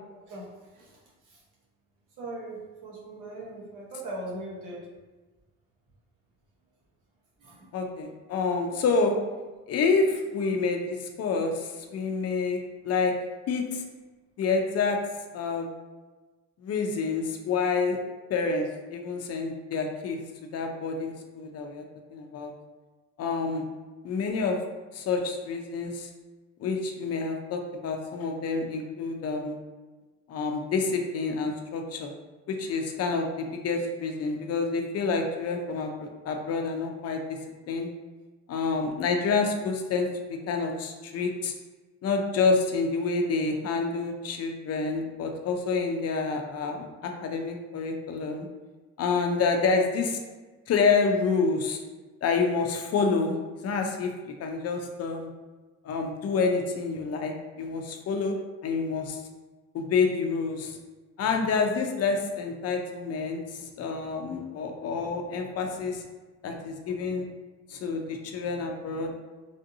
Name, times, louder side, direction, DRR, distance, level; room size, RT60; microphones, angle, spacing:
voice 1, 2.2-4.9 7.4-7.7, right 1 dB, 85° right, -3 dB, 1.0 m, -39 dB
voice 2, 7.7-9.2 9.7-13.1 13.5-13.8 14.4-15.0 15.3-15.7 16.6-18.0 18.3-20.2 20.5-21.8 22.1-22.5 23.2-23.7 24.0-24.6 24.9-26.1 26.6-29.6 30.3-32.1 32.5-37.4 37.7-37.9 38.5-41.5 42.0-48.5 49.0-50.2 50.7-51.8 52.2-54.1 54.4-55.3 55.8-58.4 58.6-59.2 59.7-60.8 61.2-66.0 66.4-67.3 67.7-69.1, left 4 dB, 55° left, 3 dB, 0.5 m, -28 dB
3.4 x 2.6 x 2.6 m, 1.3 s
cardioid pair, 90°, 30 cm